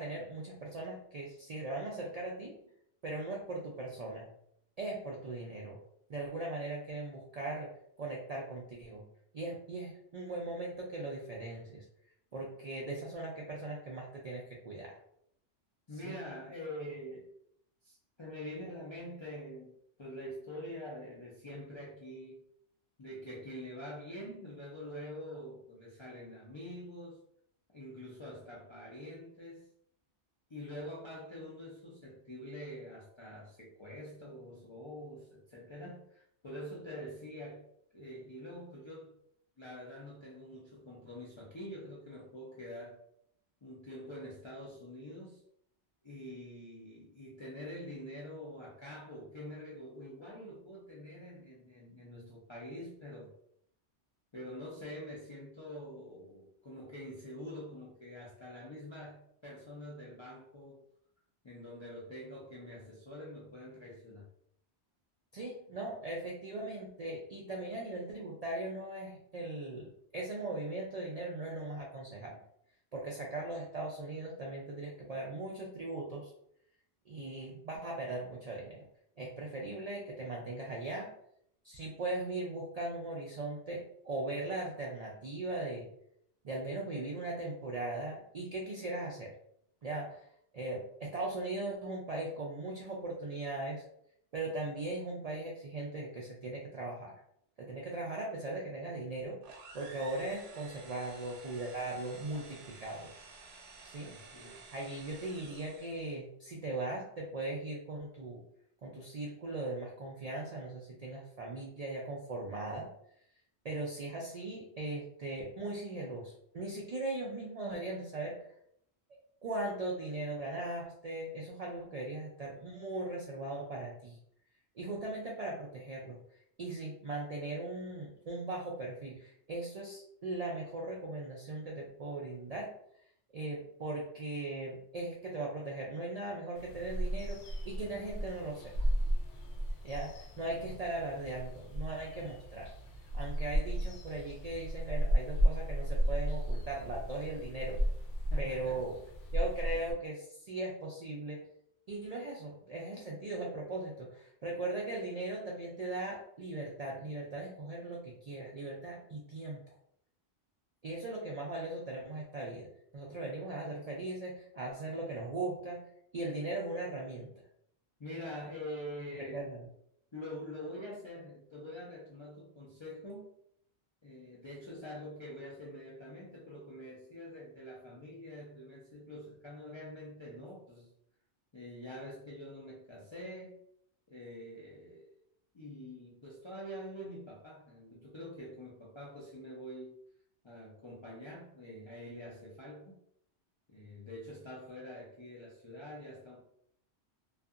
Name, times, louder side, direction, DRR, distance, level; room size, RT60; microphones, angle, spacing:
voice 1, 0.0-2.5 3.0-4.3 4.8-5.8 6.1-7.7 8.0-9.0 9.3-11.8 12.3-15.0 16.0-16.2 65.3-72.4 72.9-76.3 77.1-78.8 79.2-81.1 81.6-85.9 86.4-89.3 89.8-90.2 90.5-93.8 94.3-97.1 97.6-99.4 99.7-103.1 103.8-108.4 108.8-112.9 113.6-118.4 119.4-124.2 124.8-126.2 126.6-132.7 133.3-138.7 139.8-142.7 143.1-147.8 148.4-148.9 149.3-151.5 151.9-159.6 160.8-165.9 166.1-167.3 169.1-169.7, right 2 dB, 60° right, -3 dB, 0.4 m, -39 dB
voice 2, 15.9-17.3 17.8-22.4 23.0-27.2 27.7-29.7 30.5-37.7 37.9-39.2 39.6-43.0 43.6-45.4 46.0-53.3 54.3-60.8 61.4-64.3 104.0-104.6 148.3-148.8 168.0-169.4 170.1-173.3 174.0-180.9 181.5-183.6 184.1-185.1 185.5-190.0 190.4-193.0 193.7-196.4, left 1 dB, 40° left, -5 dB, 0.4 m, -46 dB
sound 1, 99.4-106.1, right 4 dB, 85° right, 0.9 m, -53 dB
sound 2, 136.6-149.9, equal, 75° left, 0.8 m, -34 dB
2.6 x 2.4 x 2.4 m, 0.69 s
omnidirectional pair, 1.2 m